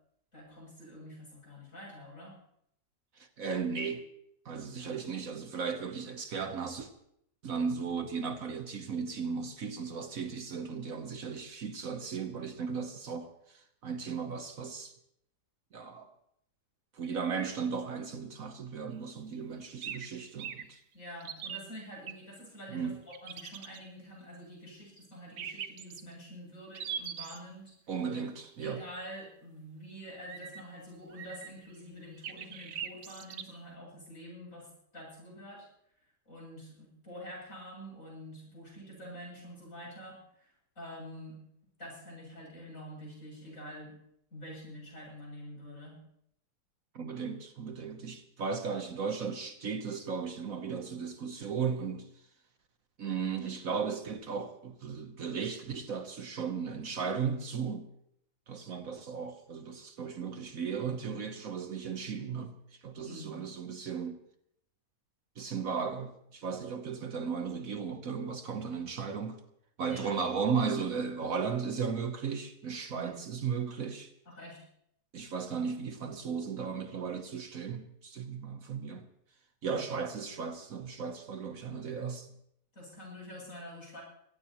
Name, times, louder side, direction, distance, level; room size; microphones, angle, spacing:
voice 1, 0.3-2.4 4.8-5.0 20.9-27.7 28.6-35.7 36.2-41.4 41.8-43.9 44.3-46.0 63.0-63.4 69.8-70.1 72.9-73.2 74.2-74.6 79.6-79.8 80.3-80.4 82.7-84.0, equal, 55° left, 8.3 m, -47 dB
voice 2, 3.2-4.0 4.4-6.9 7.4-14.9 15.7-16.1 16.9-20.8 22.7-23.0 27.9-28.8 46.9-52.1 53.0-57.9 58.5-62.6 62.8-64.2 65.4-69.4 69.8-74.1 75.1-79.0 79.6-82.3, right 6 dB, 60° right, 1.4 m, -36 dB
sound 1, 19.8-20.1 20.4-20.6 21.2-22.1 23.1-23.8 25.4-26.0 26.7-27.4 30.2-30.6 31.1-31.7 32.2-33.4, right 8 dB, 85° right, 1.5 m, -40 dB
24.0 x 16.5 x 3.0 m
omnidirectional pair, 1.7 m